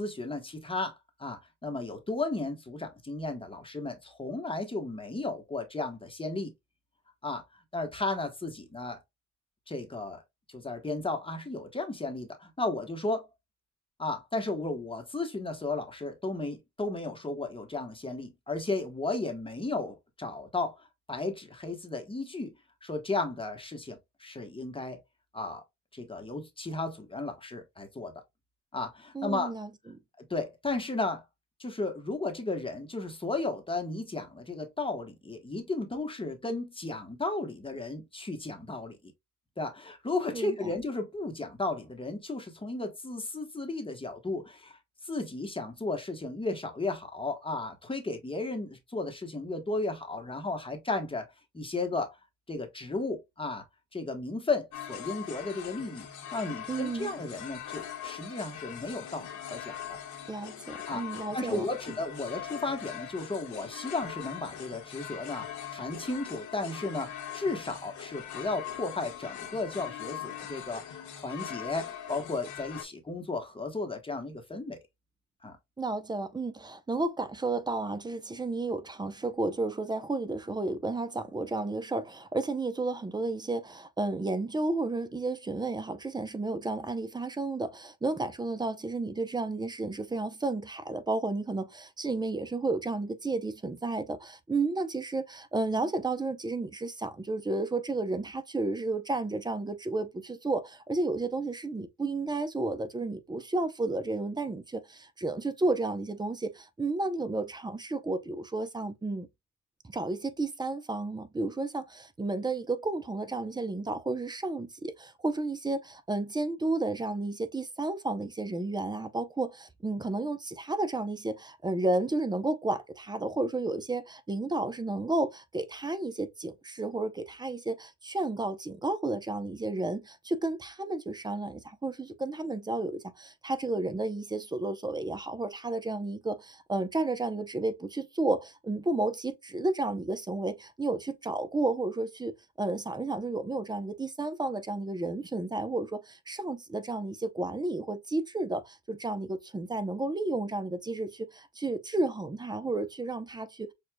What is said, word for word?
咨询了其他啊，那么有多年组长经验的老师们，从来就没有过这样的先例啊。但是他呢自己呢，这个就在这编造啊，是有这样先例的。那我就说啊，但是我我咨询的所有老师都没都没有说过有这样的先例，而且我也没有找到白纸黑字的依据，说这样的事情是应该啊，这个由其他组员老师来做的啊。那么，嗯、对，但是呢，就是如果这个人就是所有的你讲的这个道理，一定都是跟讲道理的人去讲道理。对吧？如果这个人就是不讲道理的人，就是从一个自私自利的角度，自己想做事情越少越好啊，推给别人做的事情越多越好，然后还占着一些个这个职务啊，这个名分所应得的这个利益，那你跟这样的人呢，就实际上是没有道理可讲的。了解啊，但是我指的我的出发点呢，就是说我希望是能把这个职责呢谈清楚，但是呢，至少是不要破坏整个教学组这个团结，包括在一起工作合作的这样的一个氛围。啊，了解了，嗯，能够感受得到啊，就是其实你也有尝试过，就是说在会议的时候也跟他讲过这样的一个事儿，而且你也做了很多的一些嗯研究或者说一些询问也好，之前是没有这样的案例发生的，能够感受得到，其实你对这样的一件事情是非常愤慨的，包括你可能心里面也是会有这样的一个芥蒂存在的，嗯，那其实嗯了解到就是其实你是想就是觉得说这个人他确实是就占着这样的一个职位不去做，而且有些东西是你不应该做的，就是你不需要负责这些东西，但是你却只去做这样的一些东西，嗯，那你有没有尝试过，比如说像嗯，找一些第三方呢？比如说像你们的一个共同的这样的一些领导，或者是上级，或者说一些嗯监督的这样的一些第三方的一些人员啊，包括嗯可能用其他的这样的一些呃人，就是能够管着他的，或者说有一些领导是能够给他一些警示，或者给他一些劝告、警告的这样的一些人，去跟他们去商量一下，或者是去跟他们交流一下，他这个人的一些所作所为也好，或者他的这样的一个嗯、呃、占着这样的一个职位不去做，嗯不谋其职的这样的一个行为，你有去找过，或者说去呃想一想，就有没有这样一个第三方的这样的一个人存在，或者说上级的这样的一些管理或机制的，就这样的一个存在，能够利用这样的一个机制去去制衡它，或者去让它去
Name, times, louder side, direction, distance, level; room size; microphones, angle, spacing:
voice 1, 0.0-6.5 7.2-9.0 9.7-10.2 10.5-13.3 14.0-22.5 22.8-25.0 25.3-25.6 25.9-28.1 28.7-29.5 30.2-31.2 31.6-39.0 39.6-52.2 52.5-53.6 53.9-60.0 60.9-74.8 75.4-75.6, left 2 dB, 15° left, 1.1 m, -34 dB
voice 2, 29.1-29.7 40.3-40.7 56.7-57.1 60.3-62.0 75.8-109.3 109.8-153.7, right 2 dB, 15° right, 0.7 m, -32 dB
sound 1, 54.7-72.8, left 10 dB, 70° left, 1.3 m, -41 dB
6.4 x 2.4 x 2.2 m
cardioid pair, 90°, 30 cm